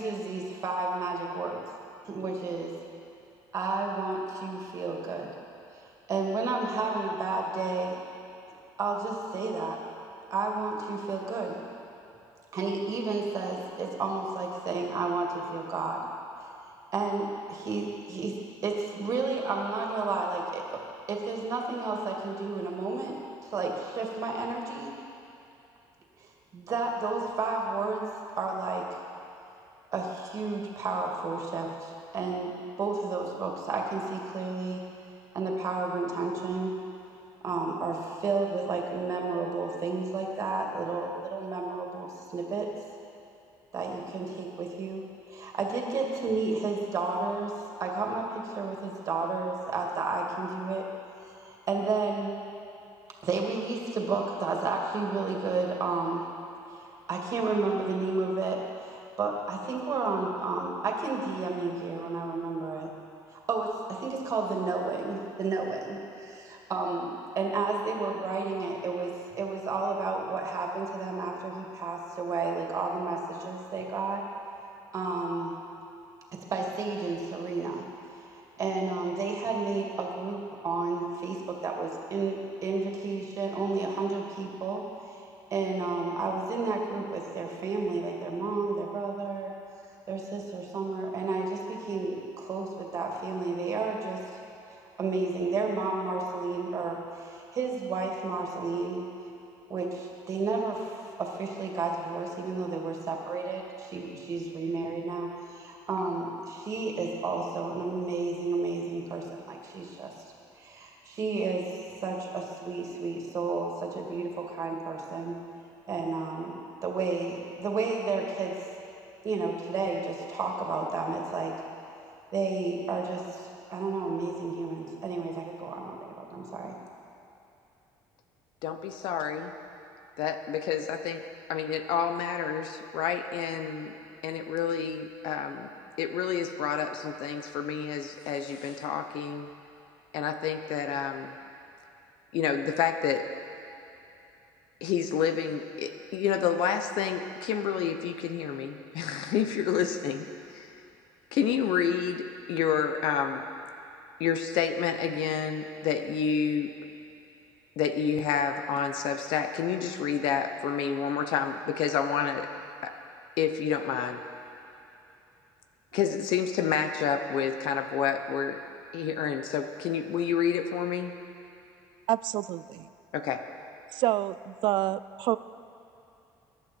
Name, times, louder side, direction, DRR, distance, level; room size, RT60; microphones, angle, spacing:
voice 1, 0.0-1.6 2.0-2.7 3.5-5.3 6.1-8.0 8.8-9.8 10.3-11.7 12.5-16.0 16.9-18.3 18.6-20.8 21.1-23.2 23.4-24.9 26.2-28.1 28.4-29.0 29.9-34.8 35.3-36.7 37.4-42.7 43.7-47.5 47.8-50.8 51.4-52.3 53.2-56.3 56.7-62.9 63.5-74.2 74.9-75.6 76.3-77.8 78.2-85.2 85.5-89.5 90.1-94.2 95.0-99.0 99.7-110.1 110.6-111.7 112.0-115.4 115.9-116.5 116.8-118.5 119.2-121.5 122.3-126.8, right 3 dB, 40° right, 0 dB, 2.4 m, -32 dB
voice 2, 128.6-129.5 130.2-134.0 134.2-135.7 136.0-139.5 140.1-141.3 142.3-143.3 144.8-150.3 150.5-150.7 151.3-153.5 154.2-156.8 157.8-162.5 162.8-162.9 163.4-164.2 165.9-168.6 168.9-171.1 173.1-173.4, left 8 dB, 80° left, 9 dB, 0.9 m, -29 dB
voice 3, 172.1-172.9 173.9-175.4, right 16 dB, 70° right, 17 dB, 0.4 m, -28 dB
22.5 x 11.0 x 4.5 m, 2.8 s
cardioid pair, 130°, 8 cm